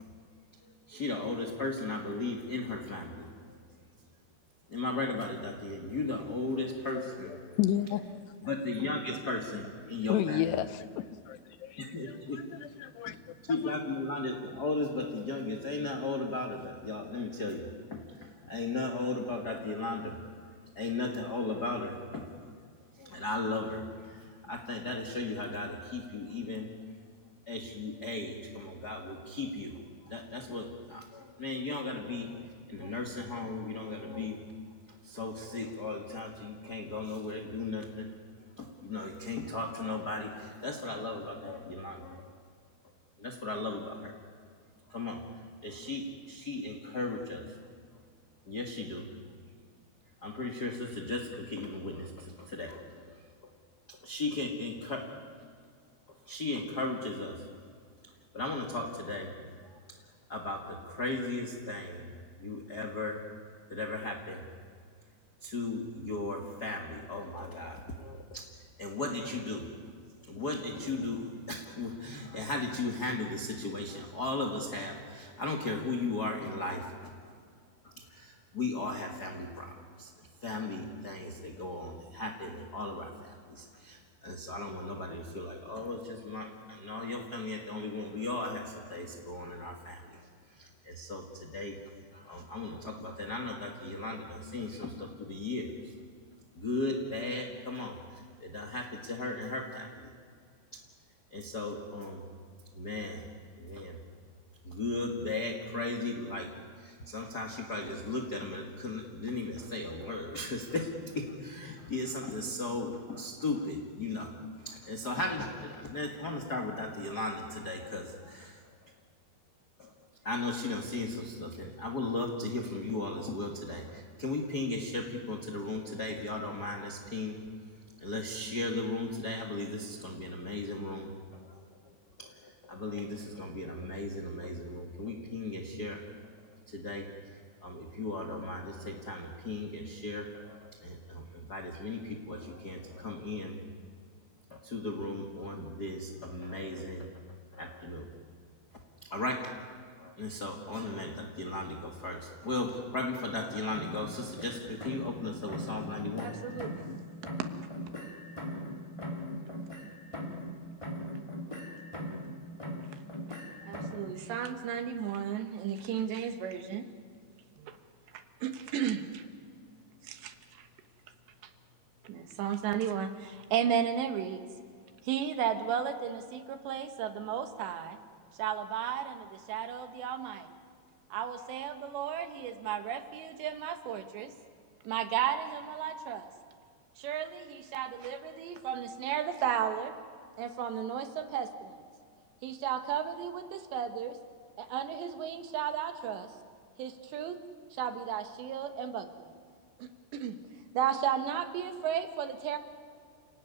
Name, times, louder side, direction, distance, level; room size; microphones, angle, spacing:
voice 1, 0.9-3.3 4.7-7.6 8.4-10.4 11.8-12.6 13.0-13.2 13.5-20.2 20.7-22.5 22.9-26.7 27.5-34.4 35.0-38.1 38.6-42.2 43.2-44.1 44.9-45.2 45.6-47.4 48.5-49.1 50.2-53.1 53.9-55.0 56.3-57.4 58.3-59.3 60.3-62.1 62.4-63.2 63.7-64.4 65.4-68.4 68.8-69.7 70.2-76.9 77.2-77.3 77.8-80.1 80.4-90.2 90.5-91.8 92.1-95.9 96.5-100.1 101.3-102.2 102.7-103.3 103.6-104.0 104.6-106.5 106.8-114.3 114.6-118.9 119.8-119.9 120.2-127.4 128.0-131.1 131.4-131.6 132.2-136.0 136.7-137.1 137.6-143.6 144.5-147.1 147.5-148.1 149.1-149.5 150.0-156.3, left 2 dB, 55° left, 1.0 m, -36 dB
voice 2, 6.9-8.2 10.1-12.4 12.8-13.2, left 11 dB, 80° left, 2.8 m, -32 dB
sound 1, 153.7-155.2 155.5-157.0 157.2-160.6 160.8-162.3 162.6-164.1, left 1 dB, 10° left, 2.4 m, -40 dB
voice 3, 156.2-156.9 163.6-166.9 167.6-167.8 168.4-169.2 170.0-170.7 172.0-174.4 175.0-178.0 178.4-180.5 181.1-184.3 184.8-186.3 187.0-189.9 190.4-191.8 192.4-194.2 194.6-196.3 196.8-197.4 197.7-199.3 199.8-200.4 200.7-202.6, right 9 dB, 80° right, 3.5 m, -34 dB
29.5 x 16.5 x 9.7 m
omnidirectional pair, 5.0 m